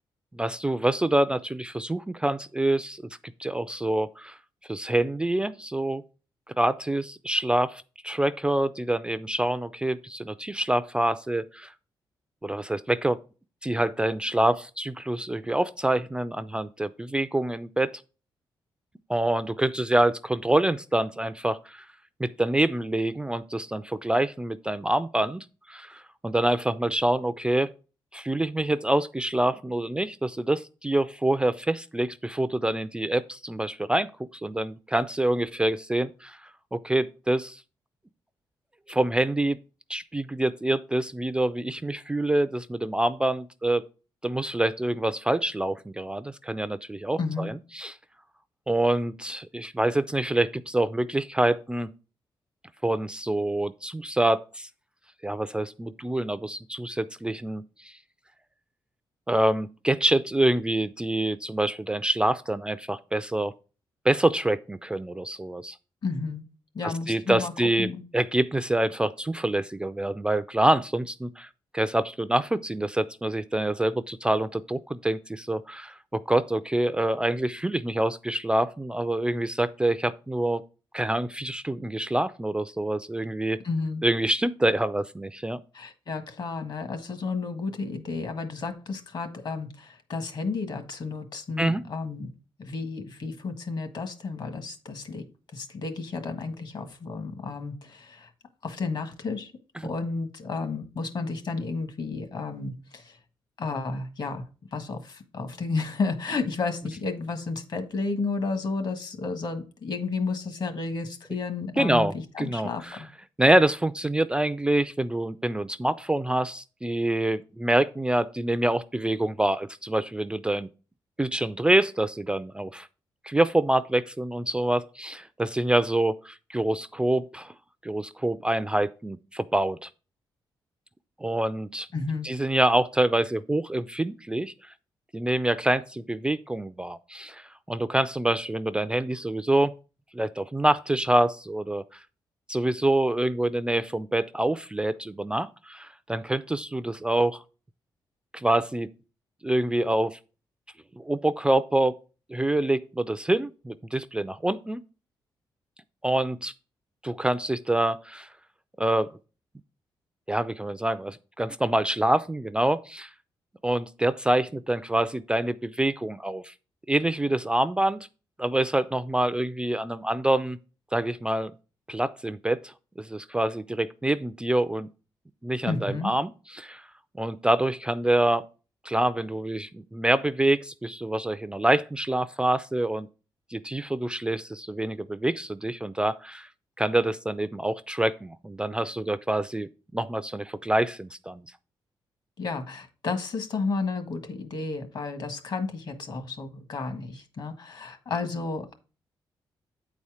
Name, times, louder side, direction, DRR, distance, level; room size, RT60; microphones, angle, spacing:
voice 1, 0.3-3.0 3.4-4.4 4.7-6.0 6.6-11.7 12.4-13.2 13.6-17.9 19.1-21.9 22.2-27.7 28.1-36.4 36.7-37.6 38.9-39.6 39.9-43.8 44.2-47.9 48.7-51.9 52.8-54.7 55.2-57.9 59.3-63.5 64.0-65.8 66.8-71.5 71.7-80.6 80.9-83.6 84.0-85.6 91.6-91.8 111.8-113.0 113.4-120.7 121.2-122.9 123.2-127.5 127.8-129.9 131.2-131.9 132.2-134.5 135.1-139.7 140.1-141.8 142.5-147.4 148.3-148.9 149.4-150.2 151.0-152.0 152.3-154.8 156.0-156.5 157.0-158.3 158.8-159.1 160.3-163.1 163.6-166.5 166.9-168.1 168.4-170.6 170.9-171.5 171.9-174.9 175.4-176.8 177.1-178.4 178.8-183.1 183.5-186.5 186.8-191.4, right 1 dB, 10° right, 13 dB, 0.3 m, -26 dB
voice 2, 47.2-47.5 66.0-66.5 66.7-67.5 67.8-68.1 83.6-84.0 85.7-92.3 92.6-95.2 95.5-98.3 98.6-99.5 99.8-103.2 103.6-104.4 104.7-112.9 131.9-132.3 175.6-176.1 192.4-198.7, left 4 dB, 55° left, 8 dB, 1.6 m, -32 dB
8.8 x 4.2 x 4.8 m, 0.34 s
cardioid pair, 95°, 9 cm